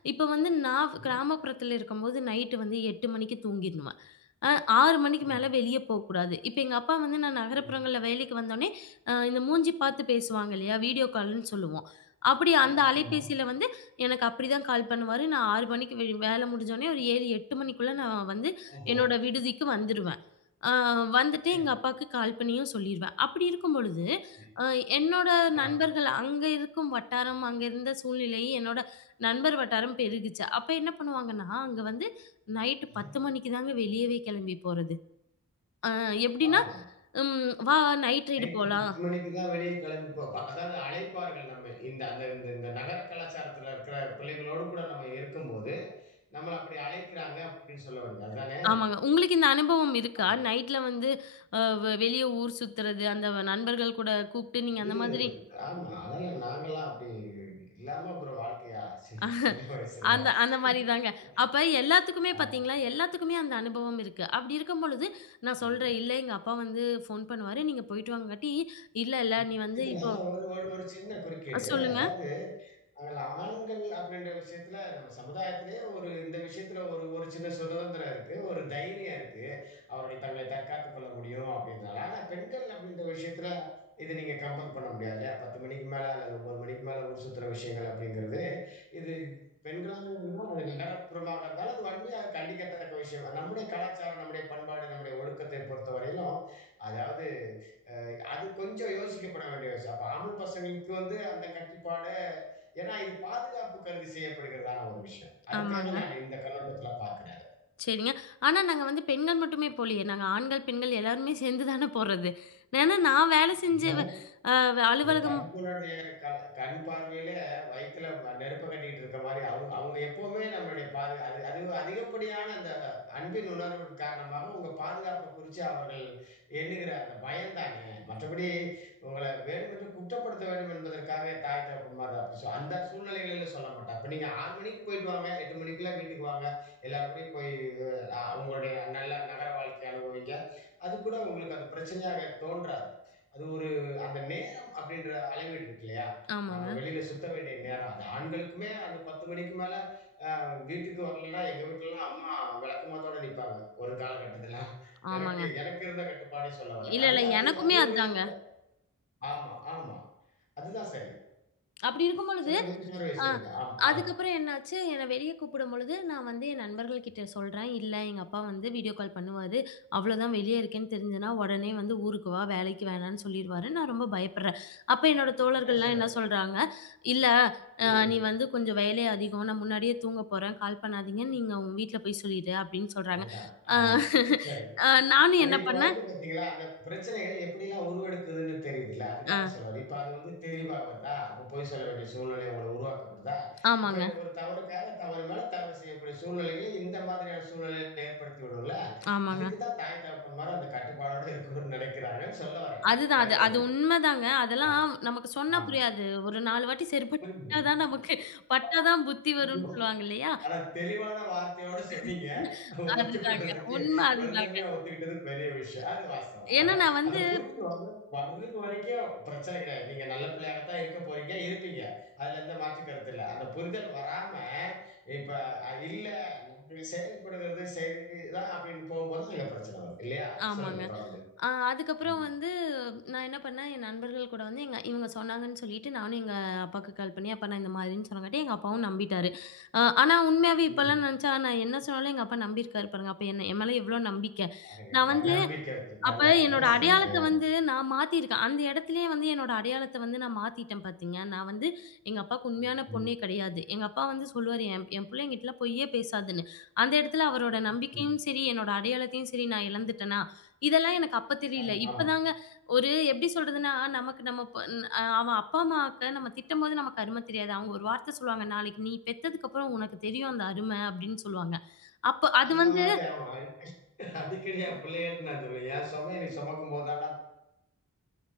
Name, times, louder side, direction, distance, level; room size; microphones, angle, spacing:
voice 1, 0.0-4.1 4.4-11.8 12.2-20.2 20.6-32.1 32.5-35.0 35.8-36.7 37.1-39.0 48.6-55.3 59.2-59.7 60.0-70.2 71.5-72.1 105.5-106.0 107.8-114.1 114.4-115.4 146.3-146.8 155.0-155.5 156.8-158.3 161.8-162.7 163.2-163.4 163.8-185.9 189.3-189.5 193.6-194.1 199.1-199.5 202.8-207.2 207.5-210.4 211.9-214.6 216.5-217.4 230.4-230.9 231.4-245.5 246.0-260.3 260.6-262.3 262.7-271.6 272.0-273.0, left 7 dB, 85° left, 0.5 m, -29 dB
voice 2, 12.7-13.3 18.7-19.0 21.5-21.6 25.5-25.8 32.9-33.1 36.4-36.8 38.4-45.9 46.3-48.8 50.2-50.3 54.8-60.7 61.2-61.3 62.3-62.5 65.6-65.8 69.7-83.7 84.0-89.4 89.6-102.4 102.7-107.4 113.7-114.1 115.0-142.9 143.3-146.1 146.5-149.9 150.2-158.3 159.2-160.0 160.6-161.2 162.4-164.0 175.6-176.0 177.8-178.2 183.1-184.0 184.4-184.7 185.4-203.6 204.6-204.8 205.5-205.7 207.2-207.7 209.4-209.8 210.4-216.8 217.0-221.9 222.2-231.2 232.0-232.2 240.7-241.0 244.6-247.3 252.5-253.0 257.9-258.1 261.6-262.1 272.5-273.7 274.0-277.1, left 2 dB, 35° left, 3.2 m, -37 dB
10.5 x 9.9 x 8.0 m
head